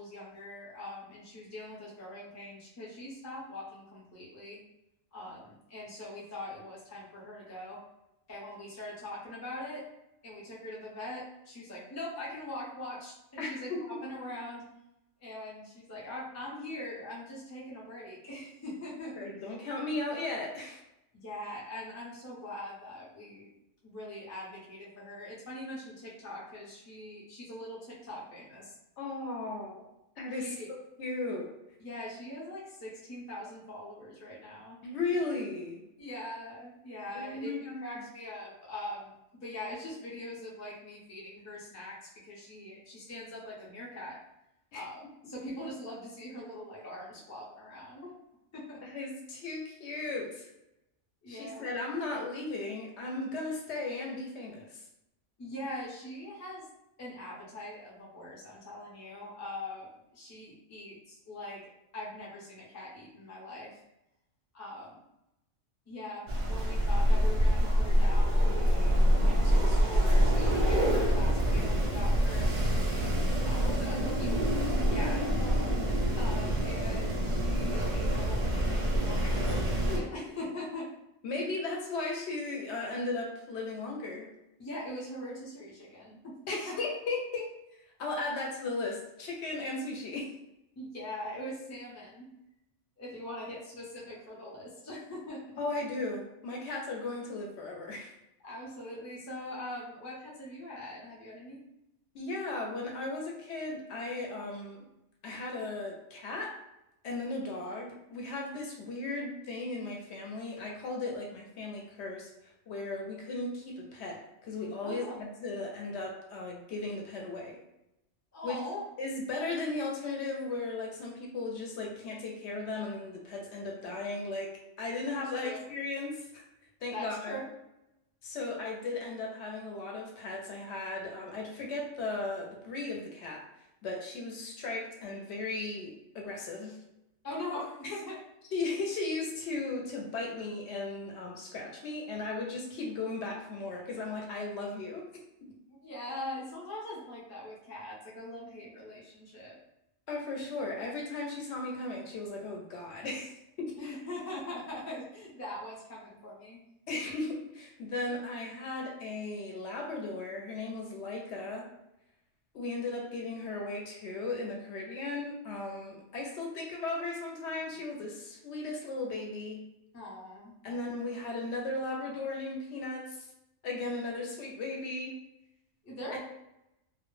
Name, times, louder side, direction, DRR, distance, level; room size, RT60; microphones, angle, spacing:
voice 1, 0.0-4.6 5.1-7.8 8.3-9.8 10.2-13.7 14.0-14.6 15.2-19.2 21.1-23.5 23.8-28.7 30.4-30.7 31.8-34.8 36.0-39.1 39.4-44.2 44.7-48.1 48.5-48.8 51.2-51.8 55.4-56.7 57.0-63.8 64.5-65.0 65.9-73.2 73.4-74.5 74.9-75.2 76.2-80.9 84.6-86.8 90.8-92.3 93.0-95.6 98.4-101.6 114.8-115.2 118.3-118.8 125.2-125.6 126.9-127.5 137.2-138.2 145.8-149.6 153.8-156.6 169.9-170.6 175.8-176.2, left 1 dB, 25° left, -5 dB, 0.4 m, -42 dB
voice 2, 13.4-14.0 19.2-20.8 29.0-29.8 30.2-30.5 31.0-31.5 34.8-35.8 37.1-38.0 44.7-44.8 48.8-50.5 51.3-54.8 75.4-75.8 79.9-80.0 81.2-84.3 86.5-87.5 88.0-90.3 95.6-98.1 102.1-104.9 105.2-106.6 107.0-117.6 118.4-118.6 119.0-124.5 124.8-126.4 126.8-127.4 128.2-133.4 133.8-136.8 137.8-137.9 138.5-145.1 150.1-153.7 156.9-161.7 162.5-169.6 170.6-173.3 173.6-175.1, left 3 dB, 70° left, 0 dB, 0.8 m, -36 dB
Wind, 66.3-80.0, equal, 50° right, 0.6 m, -26 dB
2.1 x 2.0 x 3.0 m, 0.86 s
omnidirectional pair, 1.2 m